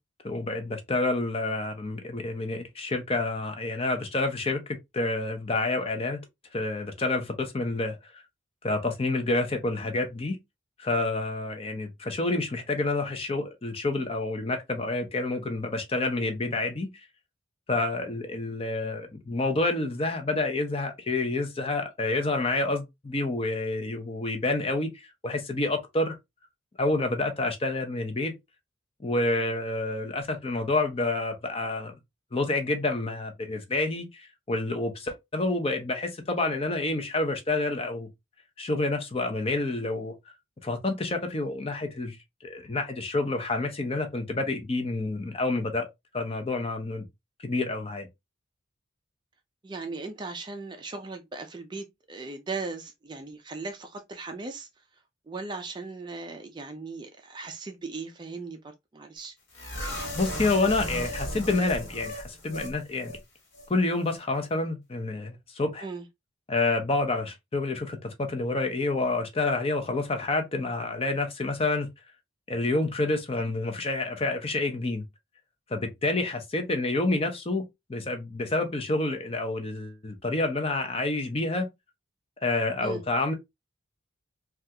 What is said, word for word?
وبقيت باشتغل م م من الشركة، يعني أنا باشتغل في شركة دعاية وإعلان، في باشتغل في قسم ال في تصميم الجرافيك والحاجات دي. ف يعني فشغلي مش محتاج إن أنا أروح الشغل الشغل أو المكتب أو أيًا كان، ممكن ب باشتغل من البيت عادي. فال ال موضوع الزهق بدأ يزهق يزهق يظهر معايا قصدي و ويبان أوي وأحس بيه أكتر أول ما بدأت أشتغل من البيت. وللأسف الموضوع ب بقى مُزعج جدًا م بالنسبة لي، وال وبسببه بقيت باحس طبعًا إن أنا إيه، مش حابب أشتغل أو الشغل نفسه بقى ممل، و وفقدت شغفي ناحية ال ناحية الشغل وحماسي اللي أنا كنت بادئ بيه من أول ما بدأت، فالموضوع م كبير أوي معايا. يعني أنت عشان شغلك بقى في البيت آآ ده ز يعني خلّاك فقدت الحماس والّا عشان آه، يعني حسّيت بإيه؟ فهّمني برضه معلش. بُصّي، هو أنا يعني حسيت بملل، يعني حسيت بإن يعني كل يوم باصحى مثلًا آآ الصبح، إمم، آآ باقعد على شغلي أشوف التاسكات اللي ورايا إيه وأشتغل عليها وأخلّصها لحد ما ألاقي نفسي مثلًا اليوم خلص وما فيش أي ما فيش أي جديد. فبالتالي حسيت إن يومي نفسه بس بسبب الشغل ال أو الطريقة اللي أنا عايش بيها، آآ أو إمم، تعاملي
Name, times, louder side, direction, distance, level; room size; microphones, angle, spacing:
voice 1, 0.2-6.2 6.5-8.2 8.6-10.4 10.8-16.9 17.7-26.2 26.8-28.3 29.0-31.9 32.3-38.1 38.6-40.1 40.6-42.2 42.4-45.9 46.1-47.0 47.4-48.1 60.1-63.2 63.7-65.8 66.5-71.9 72.5-75.0 75.7-77.6 77.9-81.7 82.4-83.3, left 2 dB, 30° left, 0.5 m, -28 dB
voice 2, 49.6-54.7 55.3-59.3 65.8-66.0 82.8-83.0, right 3 dB, 20° right, 0.4 m, -38 dB
sound 1, 59.5-62.7 63.0-63.2 63.5-63.7, equal, 55° left, 1.5 m, -35 dB
3.4 x 2.4 x 2.7 m
head